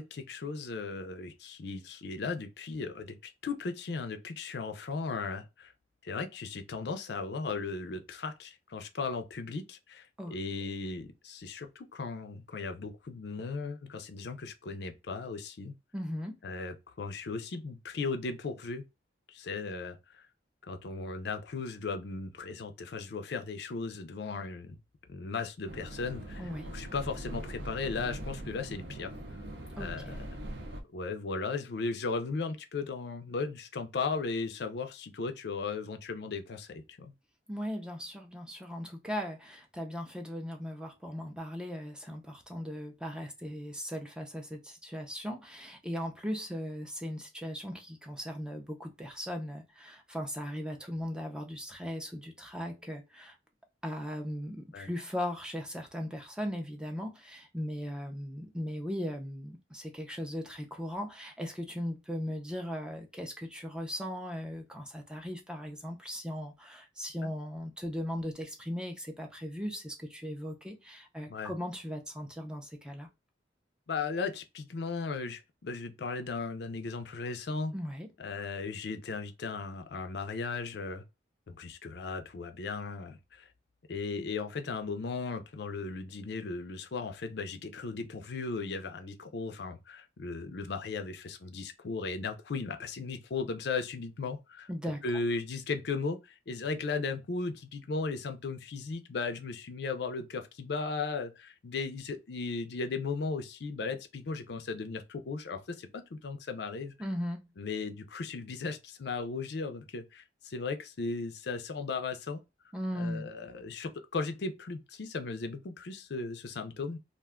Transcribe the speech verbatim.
Quelque chose, heu, qui qui est là depuis, heu, depuis tout petit, hein, depuis que je suis enfant, heu, c'est vrai que j'ai tendance à avoir, heu, le le trac quand je parle en public OK. et c'est surtout quand quand il y a beaucoup de monde, quand c'est des gens que je connais pas aussi, Mmh. heu, quand je suis aussi pris au dépourvu. Tu sais, heu, quand on d'un coup, je dois me présenter, enfin, je dois faire des choses devant une une masse de personnes, Oui. je suis pas forcément préparé. Là, je pense que là, c'est le pire. Heu, OK. ouais, voilà, je voulais j'aurais voulu un petit peu t'en ouais, je t'en parle et savoir si toi, tu aurais éventuellement des conseils, tu vois? Ouais, bien sûr, bien sûr. En tout cas, heu, tu as bien fait de venir me voir pour m'en parler, heu, c'est important de pas rester seul face à cette situation et en plus, heu, c'est une situation qui concerne, beaucoup de personnes, heu, enfin, ça arrive à tout le monde d'avoir du stress ou du trac, heu, à, mmh, Ouais. plus fort chez certaines personnes évidemment, mais hem, mais oui, hem, c'est quelque chose de très courant. Est-ce que tu m peux me dire, heu, qu'est-ce que tu ressens, heu, quand ça t'arrive, par exemple? Si on si on te demande de t'exprimer et que c'est pas prévu, c'est ce que tu évoquais, heu, Ouais. comment tu vas te sentir dans ces cas-là? Bah, là, typiquement, heu, je bah, je vais te parler d'un d'un exemple récent. Ouais. Heu, j'ai été invité à un à un mariage, heu, donc jusque-là, tout va bien, heu et et en fait, à un moment, pendant le le dîner, le le soir, en fait, bah, j'étais pris au dépourvu, heu, il y avait un micro, enfin, le le marié avait fait son discours et d'un coup, il m'a passé le micro comme ça, subitement, pour D'accord. que je dise quelques mots et c'est vrai que là, d'un coup, typiquement, les symptômes physiques, bah, je me suis mis à avoir le cœur qui bat, heu, des c'est et il y a des moments aussi, bah, là, typiquement, j'ai commencé à devenir tout rouge. Alors ça, c'est pas tout le temps que ça m'arrive, Mmh. mais du coup, j'ai le visage qui se met à rougir donc heu, c'est vrai que c'est c'est assez embarrassant. Mmh. Heu, surtout quand j'étais plus petit, ça me faisait beaucoup plus ce ce symptôme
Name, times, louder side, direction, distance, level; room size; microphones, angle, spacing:
voice 1, 0.0-5.7 6.0-15.7 16.4-18.9 19.3-20.0 20.7-24.8 25.1-26.4 26.7-29.1 29.8-30.3 30.9-37.1 54.7-54.9 67.2-67.3 71.3-71.5 73.9-77.7 78.2-81.0 81.5-83.5 83.9-94.7 95.0-106.9 107.6-112.4 112.9-117.0, left 4 dB, 65° left, 0.5 m, -36 dB
voice 2, 15.9-16.4 26.4-26.7 29.8-30.1 37.5-53.4 53.8-73.1 77.7-78.1 94.7-95.0 107.0-107.5 112.7-113.3, equal, 5° right, 0.4 m, -38 dB
sound 1, 25.7-30.8, right 1 dB, 70° right, 0.5 m, -41 dB
2.5 x 2.2 x 3.5 m
head